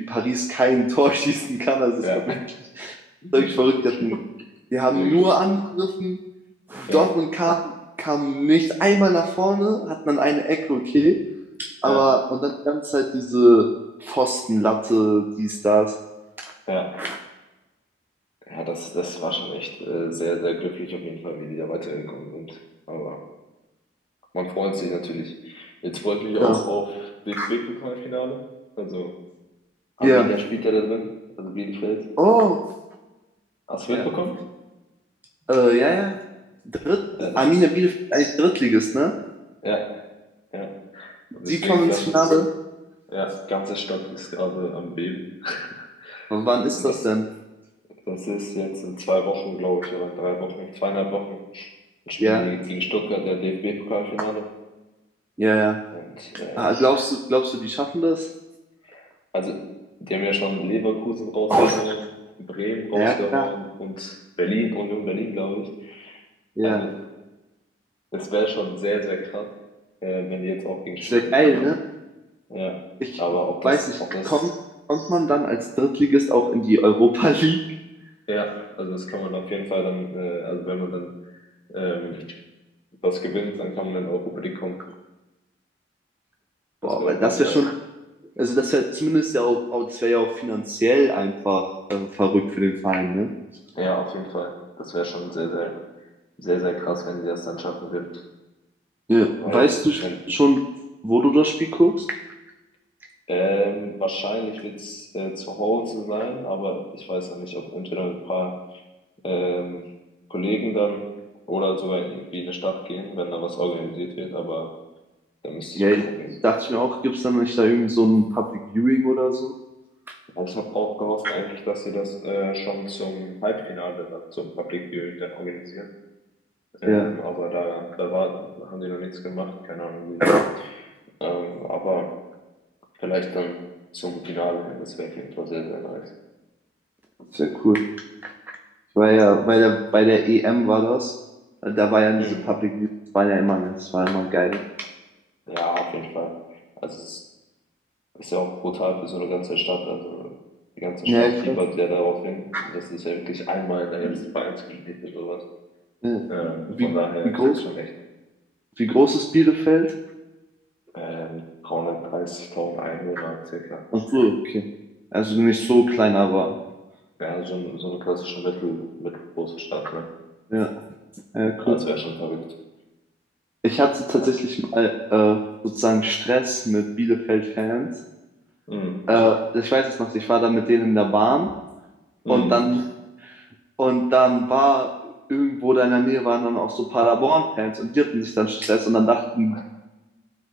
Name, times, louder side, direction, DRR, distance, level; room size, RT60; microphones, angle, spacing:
voice 1, 0.0-2.0 2.8-2.9 3.3-4.2 4.7-6.2 6.7-7.5 8.0-11.2 11.6-13.7 14.0-15.9 16.4-16.5 17.0-17.2 26.4-26.6 27.4-27.5 30.0-30.3 32.2-32.6 33.9-34.0 35.5-36.1 36.8-37.0 37.4-39.1 41.5-42.5 46.3-47.2 52.2-52.4 55.4-55.8 56.3-58.3 61.5-61.8 62.9-63.4 66.6-66.8 71.0-71.7 73.1-73.2 73.6-74.0 74.2-74.4 74.9-77.6 86.8-87.7 88.4-93.3 99.1-100.0 100.3-100.6 101.0-102.0 115.8-116.1 116.4-119.5 126.9-127.1 130.2-130.4 137.3-137.8 138.2-138.3 139.0-141.1 141.6-142.9 143.1-144.6 151.1-151.6 156.0-156.2 156.8-156.9 157.4-157.6 158.8-159.9 163.9-164.6 165.1-166.5 170.5-170.7 171.3-171.8 173.6-175.4 175.6-177.9 179.1-181.5 182.3-182.8 183.2-183.3 183.8-189.6, right 1 dB, 10° right, 2 dB, 0.4 m, -20 dB
voice 2, 4.9-5.3 6.9-7.1 11.8-12.1 16.7-17.0 18.5-22.6 22.9-23.2 24.3-28.4 28.8-29.1 30.0-31.1 31.4-32.0 33.7-34.4 37.2-37.5 39.6-40.0 40.5-42.0 43.1-46.4 46.8-47.0 48.1-51.7 52.1-54.4 55.9-56.7 58.9-59.0 59.3-59.6 60.0-62.1 62.5-66.2 66.6-66.9 68.1-69.5 70.0-71.7 72.5-72.8 73.2-73.8 74.1-74.4 78.3-81.1 81.7-82.3 83.0-84.8 86.8-87.6 93.7-94.5 94.8-95.8 96.4-98.2 99.4-99.7 100.0-100.2 103.3-108.5 109.2-109.8 110.3-111.0 111.5-114.7 115.4-116.3 120.4-125.9 126.8-130.3 131.2-132.1 133.0-133.6 133.9-136.0 142.2-142.4 145.5-146.4 146.8-147.2 148.2-150.3 150.8-155.4 156.3-157.3 157.6-157.8 160.9-163.8 167.2-170.1 171.7-172.4 174.1-174.3 178.7-179.0 182.2-182.5, equal, 30° left, 2 dB, 1.0 m, -27 dB
12.5 x 4.6 x 3.2 m, 1.0 s
head